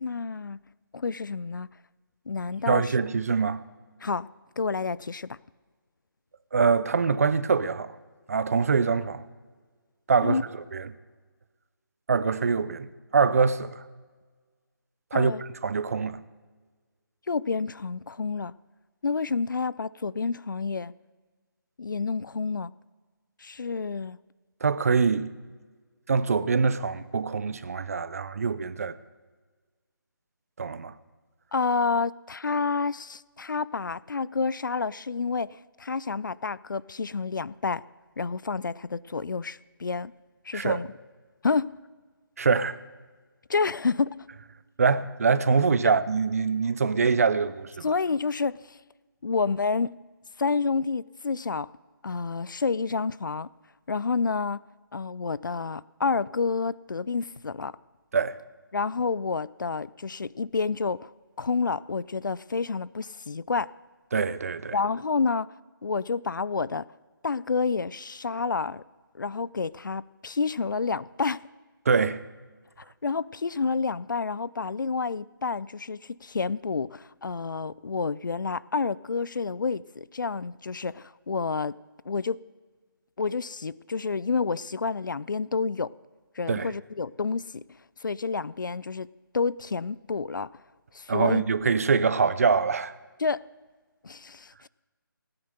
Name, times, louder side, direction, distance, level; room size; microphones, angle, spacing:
voice 1, 0.0-0.6 0.9-1.7 2.3-2.9 4.0-4.3 4.6-5.4 10.2-10.4 15.1-15.4 17.3-18.5 19.0-20.9 21.8-22.7 23.4-24.2 31.5-37.8 38.2-40.1 40.5-40.9 41.4-41.8 43.5-44.3 45.8-45.9 47.8-48.8 49.2-49.9 50.4-51.7 52.0-53.5 53.9-54.6 54.9-57.7 58.7-61.1 61.4-63.7 64.7-65.5 65.8-66.9 67.2-68.8 69.2-71.4 73.0-81.8 82.1-82.4 83.2-85.9 86.4-87.6 88.0-89.1 89.3-90.5 90.9-91.4 93.2-93.4 94.0-94.7, left 4 dB, 60° left, 0.4 m, -29 dB
voice 2, 2.7-3.6 6.5-7.9 8.3-9.2 10.1-10.4 10.7-10.9 12.1-12.9 13.1-13.8 15.1-16.2 24.6-25.3 26.1-29.0 30.6-30.9 40.5-40.8 42.4-42.8 44.8-47.9 58.1-58.4 64.1-64.8 71.9-72.2 86.5-86.7 91.1-92.9, right 5 dB, 40° right, 0.7 m, -24 dB
17.0 x 9.8 x 6.8 m
figure-of-eight pair, 155°, 12 cm